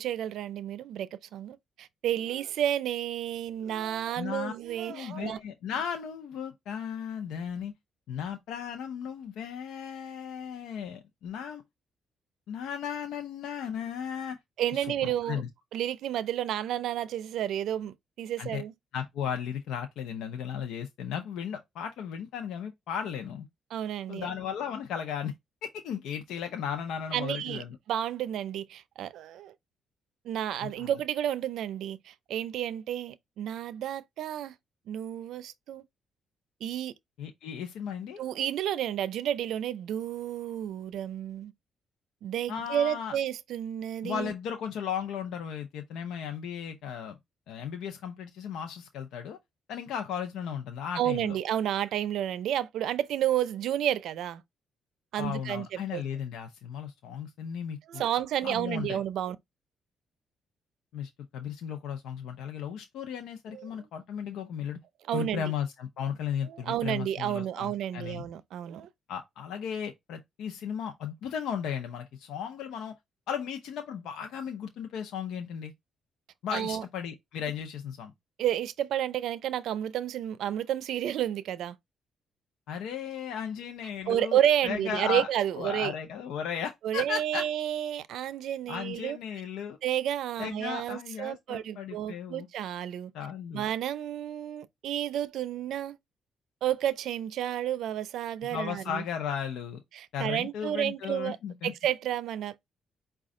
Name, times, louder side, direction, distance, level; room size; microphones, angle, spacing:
voice 1, 0.0-5.4 14.6-15.4 15.7-18.7 23.7-24.3 27.1-29.5 30.2-34.5 34.9-35.8 36.6-36.9 38.2-41.5 42.2-44.3 51.0-54.4 55.1-56.0 57.9-59.4 63.5-63.9 65.1-65.5 66.5-68.9 76.5-76.9 78.4-81.8 84.1-85.9 86.8-89.2 89.8-93.1 93.5-96.0 96.6-99.0 99.9-101.4 101.6-102.5, right 11 dB, 80° right, 0.5 m, -31 dB
voice 2, 4.2-4.5 4.9-7.7 8.1-11.6 12.5-14.4 14.7-15.5 18.4-18.6 18.9-23.5 24.1-25.3 25.6-27.8 30.6-30.9 37.2-38.2 42.5-43.2 44.0-47.2 47.5-49.4 49.7-51.4 55.2-58.0 58.4-59.0 60.9-64.8 65.1-68.2 69.1-73.0 73.3-75.7 76.4-78.1 82.7-85.3 85.5-87.4 88.7-89.8 90.4-92.5 93.1-93.6 98.5-99.8 100.1-101.7, left 8 dB, 85° left, 0.6 m, -35 dB
5.0 x 2.3 x 3.6 m
cardioid pair, 90°, 0 cm